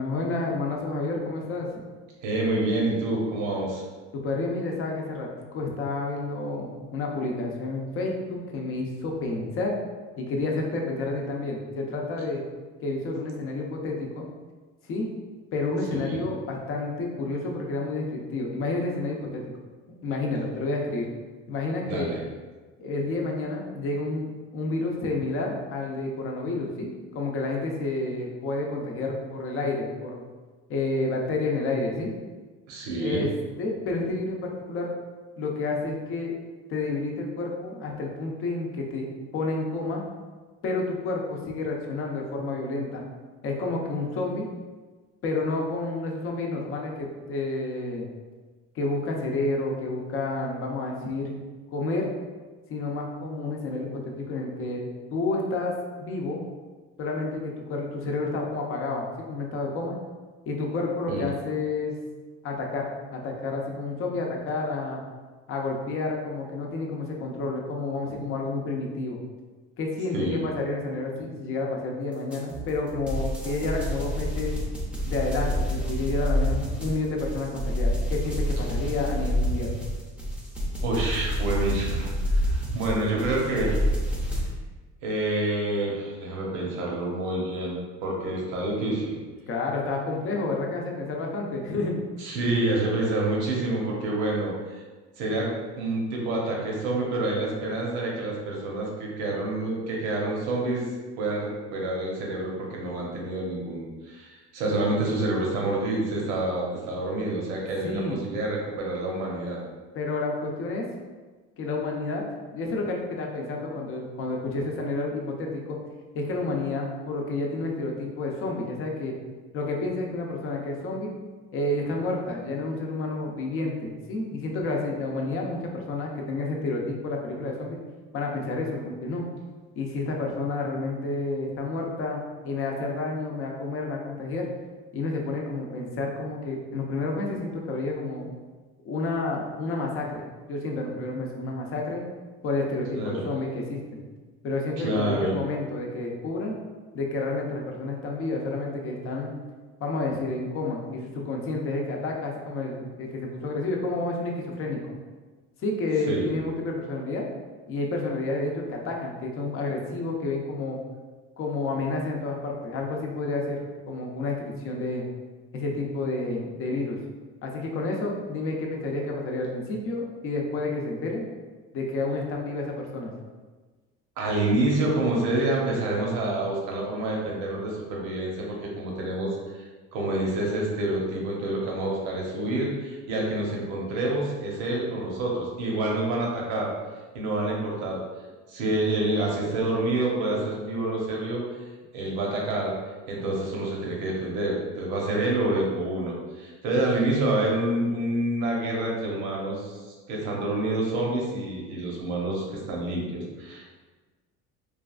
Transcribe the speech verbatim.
Hola, hermanazo Javier, ¿cómo estás? Eh, muy bien, ¿y tú cómo vamos? Super bien, mire, estaba que hace ratico estaba viendo una publicación en Facebook que me hizo pensar y quería hacerte pensar a ti también. Se trata de que vi sobre un escenario hipotético, ¿sí? Pero un escenario Sí, bastante curioso porque era muy descriptivo. Imagínate el escenario hipotético, imagínalo, te lo voy a escribir. Imagina que dale. el día de mañana llega un, un virus similar al de coronavirus, ¿sí? Como que la gente se puede contagiar por el aire, por eh, bacterias en el aire, ¿sí? Sí, Este, pero este virus en particular lo que hace es que te debilita el cuerpo hasta el punto en que te pone en coma, pero tu cuerpo sigue reaccionando de forma violenta. Es como que un zombie, pero no con esos zombies normales que, eh, que buscan cerebro, que buscan, vamos a decir, comer, sino más como un escenario hipotético en el que tú estás vivo, solamente que tu, cuerpo, tu cerebro está como apagado, ¿sí? Como en un estado de coma, y tu cuerpo lo que mm, hace es atacar, atacar así como un zombie, atacar, a, a golpear, como que no tiene como ese control, es como, vamos a decir, como algo muy primitivo. ¿Qué sientes que sí. pasaría en el escenario si, si llegara a pasar el día de mañana? Pero como que ella era como dos meses de adelante, si pudiera llegar a haber un millón de personas contagiadas, ¿qué sientes que pasaría a nivel mundial? Uy, buenísimo. Bueno, yo creo que, eh, déjame pensarlo muy bien, porque está difícil. Claro, estaba complejo, ¿verdad? Que hace pensar bastante. Sí, hace pensar muchísimo, porque bueno, sería un tipo de ataque zombie, pero hay la esperanza de que las personas que quedaron, que quedaron zombies puedan recuperar el cerebro porque no han tenido ningún, o sea, solamente su cerebro está mordido, está, está dormido, o sea que hay una Sí, posibilidad de recuperar la humanidad. pero la cuestión es que la humanidad, y eso es lo que estaba pensando cuando, cuando escuché ese escenario hipotético, es que la humanidad, por lo que ya tiene un estereotipo de zombie, ya sabes que lo que piensa es que una persona que es zombie eh, ya está muerta, ya no es un ser humano viviente, ¿sí? Y siento que la, la humanidad, muchas personas que tengan ese estereotipo de la película de zombies, van a pensar eso, como que no. Y si esta persona realmente está muerta y me va a hacer daño, me va a comer, me va a contagiar, y uno se pone como a pensar como que en los primeros meses siento que habría como una, una masacre. Yo siento que primero es una masacre por el estereotipo de Claro, zombies que existen. Pero siento que cuando llegue el claro, momento de que descubran de que realmente las personas están vivas, solamente que están, vamos a decir, en coma, y su subconsciente es el que ataca, así como el, el que se puso agresivo, es como es un esquizofrénico. Sí, que sí, tiene múltiple personalidad y hay personalidades de hecho que atacan, que son agresivos, que ven como, como amenazas en todas partes. Algo así podría ser como una descripción de ese tipo de, de virus. Así que con eso, dime qué pensaría que pasaría al principio y después de que se entere de que aún están vivas esas personas. al inicio, como se diga, empezaremos a buscar la forma de defendernos de supervivencia, porque como tenemos, como dice ese estereotipo, entonces lo que vamos a buscar es huir y al que nos encontremos es él o nosotros. Igual nos van a atacar y no van a importar si él, así esté dormido, pueda ser vivo o no ser vivo, él va a atacar, entonces uno se tiene que defender. Entonces va a ser él o, él o uno. Entonces al inicio va a haber un- una guerra entre humanos que están dormidos zombies y, y los humanos que están limpios.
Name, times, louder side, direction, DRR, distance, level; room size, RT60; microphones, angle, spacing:
voice 1, 0.0-1.8 4.1-9.8 10.2-12.4 12.8-14.3 14.9-15.1 15.5-19.4 20.0-21.1 21.5-22.1 22.8-30.2 30.7-32.1 33.0-33.3 33.6-34.9 35.4-36.4 36.7-40.0 40.6-43.1 43.4-44.5 45.2-48.1 48.7-51.4 51.7-52.1 52.7-56.4 57.0-60.0 60.5-62.0 62.4-65.0 65.5-69.2 69.8-74.6 75.0-79.7 89.5-92.0 107.8-108.2 109.9-110.8 111.6-112.2 112.5-115.8 116.1-119.1 119.5-121.1 121.5-127.8 128.1-129.3 129.8-134.5 134.9-138.3 138.8-142.0 142.4-143.8 144.4-146.5 146.9-149.4 149.8-154.8 155.6-157.2 157.7-160.8 161.4-165.0 165.5-167.0 167.4-171.2 171.7-173.1, left 2 dB, 50° left, 0 dB, 0.6 m, -30 dB
voice 2, 2.2-3.8 15.9-16.2 21.9-22.2 32.7-33.2 61.1-61.3 70.1-70.4 80.8-83.8 85.0-89.2 92.2-94.8 95.2-100.9 101.2-109.6 143.0-143.3 144.8-145.4 156.1-156.3 174.2-186.7 187.1-188.0 188.5-191.4 191.9-192.7 193.1-203.6, right 2 dB, 80° right, -2 dB, 0.8 m, -28 dB
sound 1, 72.3-84.5, equal, 5° right, 0.5 m, -28 dB
3.2 x 2.3 x 2.4 m, 1.3 s
cardioid pair, 115°, 29 cm